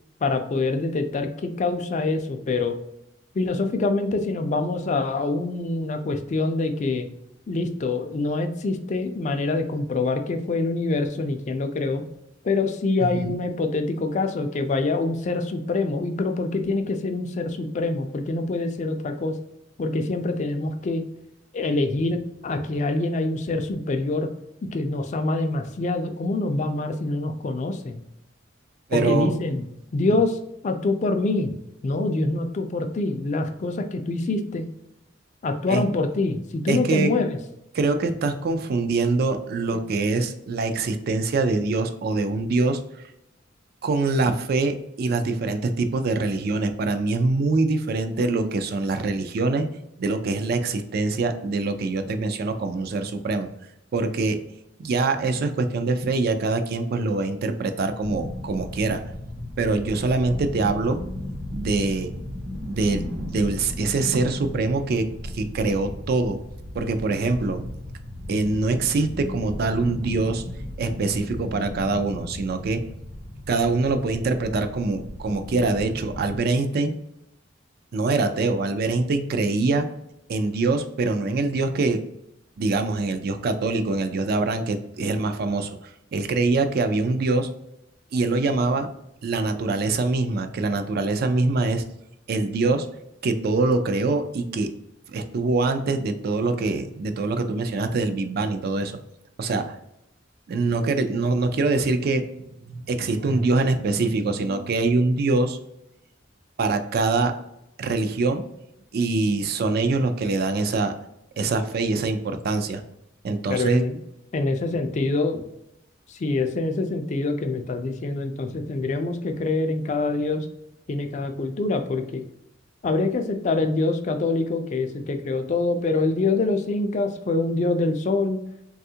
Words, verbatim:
para poder detectar qué causa eso, pero filosóficamente si nos vamos a, a una cuestión de que, listo, no existe manera de comprobar qué fue el universo ni quién lo creó, pero sí hay Ujú. un hipotético caso que vaya un ser supremo. ¿Y pero por qué tiene que ser un ser supremo? ¿Por qué no puede ser otra cosa? Porque siempre tenemos que elegir a que alguien hay un ser superior y que nos ama demasiado. ¿Cómo nos va a amar si no nos conoce? Porque Pero, dicen, Dios actuó por mí. No, Dios no actuó por ti. Las cosas que tú hiciste es, actuaron por ti. Si tú es no te que mueves, creo que estás confundiendo lo que es la existencia de Dios o de un Dios con la fe y los diferentes tipos de religiones. Para mí es muy diferente lo que son las religiones de lo que es la existencia de lo que yo te menciono como un ser supremo, porque ya eso es cuestión de fe y ya cada quien pues lo va a interpretar como, como quiera. Pero yo solamente te hablo de, de, de ese ser supremo que, que creó todo. Porque, por ejemplo, eh, no existe como tal un Dios específico para cada uno, sino que cada uno lo puede interpretar como, como quiera. De hecho, Albert Einstein no era ateo. Albert Einstein creía en Dios, pero no en el Dios que, digamos, en el Dios católico, en el Dios de Abraham, que es el más famoso. Él creía que había un Dios y él lo llamaba la naturaleza misma, que la naturaleza misma es el Dios que todo lo creó y que estuvo antes de todo lo que, de todo lo que tú mencionaste, del Big Bang y todo eso. O sea, no, quer- no, no quiero decir que existe un Dios en específico, sino que hay un Dios para cada religión y son ellos los que le dan esa, esa fe y esa importancia. pero Entonces, en, en ese sentido, si es en ese sentido que me estás diciendo, entonces tendríamos que creer en cada Dios, tiene cada cultura, porque habría que aceptar el Dios católico, que es el que creó todo, pero el Dios de los incas fue un Dios del sol,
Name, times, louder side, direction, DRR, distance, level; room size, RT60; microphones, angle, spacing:
voice 1, 0.2-2.8 3.4-7.1 7.5-12.0 12.4-19.3 19.8-21.0 21.5-24.3 24.7-28.0 28.9-29.6 29.9-30.4 30.6-31.5 31.8-34.6 35.4-37.3 39.7-39.8 113.5-114.0 114.3-115.4 116.1-120.5 120.9-122.2 122.8-128.4, left 3 dB, 40° left, 6 dB, 0.3 m, -25 dB
voice 2, 28.9-29.3 30.1-30.2 35.7-35.8 36.7-37.1 37.7-42.8 43.8-49.7 50.0-53.5 53.9-54.4 54.8-59.0 59.6-61.0 61.5-62.1 62.6-66.4 66.7-67.7 68.3-70.4 70.8-72.8 73.5-77.0 77.9-79.9 80.3-82.0 82.6-87.5 88.1-88.9 89.2-91.8 92.3-92.9 93.2-94.7 95.1-99.0 99.4-99.8 100.5-102.3 102.7-105.6 106.6-107.3 107.8-108.5 108.9-110.9 111.4-112.8 113.2-113.8, right 3 dB, 55° right, 8 dB, 0.4 m, -24 dB
sound 1, 58.0-76.4, left 1 dB, 85° right, 0.9 m, -35 dB
3.4 x 2.3 x 2.7 m, 0.81 s
head